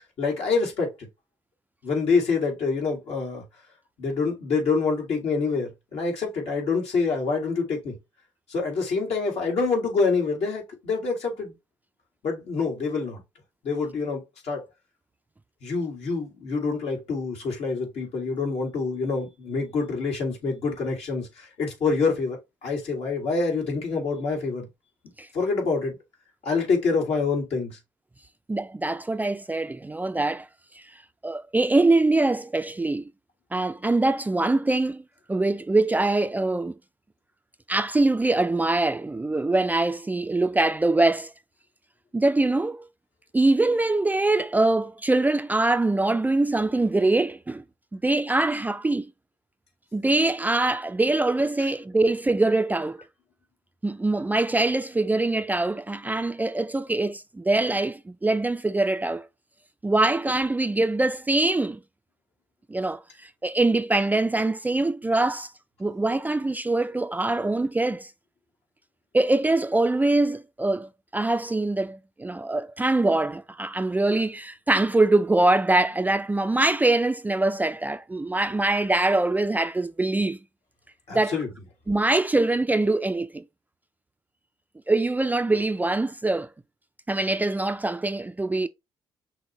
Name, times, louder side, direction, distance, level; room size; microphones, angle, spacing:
voice 1, 0.2-1.1 1.8-3.4 4.0-8.0 8.5-11.5 12.2-13.2 13.6-14.6 15.6-24.7 25.3-26.0 26.4-27.8 81.1-81.5, left 4 dB, 70° left, 2.0 m, -26 dB
voice 2, 28.5-30.5 30.8-30.9 31.2-33.0 33.5-35.0 35.3-36.7 37.7-41.3 42.1-42.9 43.3-47.6 47.9-49.1 49.9-53.0 53.8-59.3 59.8-61.8 62.7-65.5 65.8-68.1 69.1-80.4 81.1-81.4 81.9-83.4 84.9-86.5 87.1-88.7, right 2 dB, 15° right, 0.4 m, -23 dB
6.1 x 2.1 x 3.1 m
supercardioid pair, 60°, 11 cm